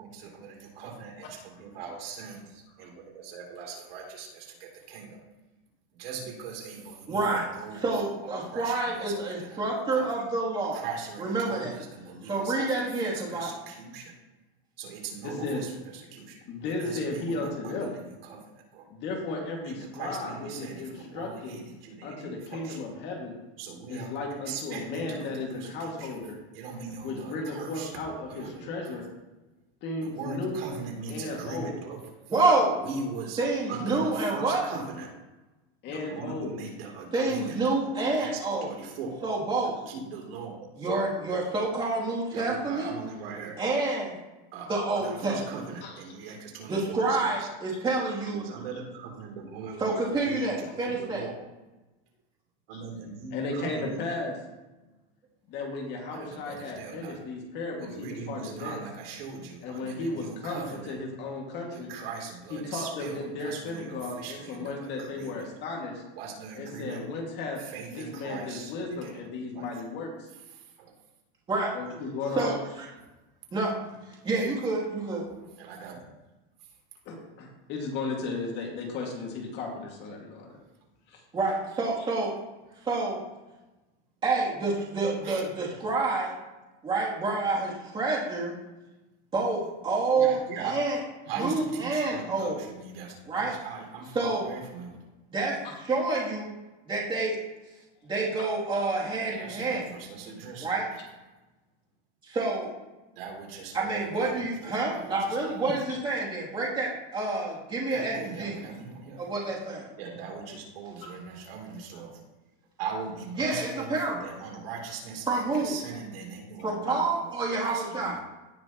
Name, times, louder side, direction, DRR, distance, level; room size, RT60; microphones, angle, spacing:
voice 1, 0.0-5.2 5.9-9.6 9.9-10.1 10.7-12.7 13.0-14.1 14.8-18.9 19.6-22.8 23.6-26.1 26.5-27.9 28.3-29.0 30.0-32.0 32.7-33.4 33.7-35.1 35.8-37.6 38.0-39.2 39.6-40.9 42.3-43.6 44.5-47.5 48.2-51.3 52.7-54.0 56.1-57.2 57.8-61.0 61.7-65.5 66.1-67.0 67.6-69.2 69.5-69.8 70.5-70.9 72.4-72.5 75.6-76.0 76.6-76.7 85.2-85.4 90.1-90.7 91.2-95.1 99.3-101.0 103.1-105.8 107.9-109.2 110.0-112.2 112.8-118.2, right 5 dB, 75° right, 0 dB, 3.3 m, -40 dB
voice 2, 7.1-7.5 7.8-10.8 11.2-11.7 12.3-13.5 32.3-32.8 33.4-34.6 37.1-38.7 39.2-39.7 40.8-42.9 43.6-44.1 44.7-45.4 46.7-48.4 49.8-51.2 71.5-71.7 72.4-72.8 73.5-73.7 74.2-75.3 81.3-82.4 82.8-83.2 84.2-86.3 86.8-88.5 89.3-91.0 91.4-92.6 93.3-93.5 94.1-94.5 95.3-96.5 96.9-97.4 98.0-99.9 100.6-100.9 102.2-102.7 103.7-108.5 109.2-109.9 113.4-114.2 115.3-115.7 116.6-118.2, right 3 dB, 15° right, -5 dB, 2.9 m, -28 dB
voice 3, 15.2-15.6 16.5-17.9 18.9-21.5 22.0-23.4 23.9-26.4 27.0-29.0 29.8-30.6 31.1-31.7 35.8-36.5 45.8-45.9 52.7-52.8 53.3-54.3 55.5-58.8 59.6-61.9 62.5-66.0 66.6-67.6 67.9-70.3 71.7-72.6 77.1-80.6 81.1-81.2 105.9-106.0, left 3 dB, 35° left, 0 dB, 2.2 m, -35 dB
17.5 x 6.3 x 3.0 m, 1.1 s
supercardioid pair, 160°, 29 cm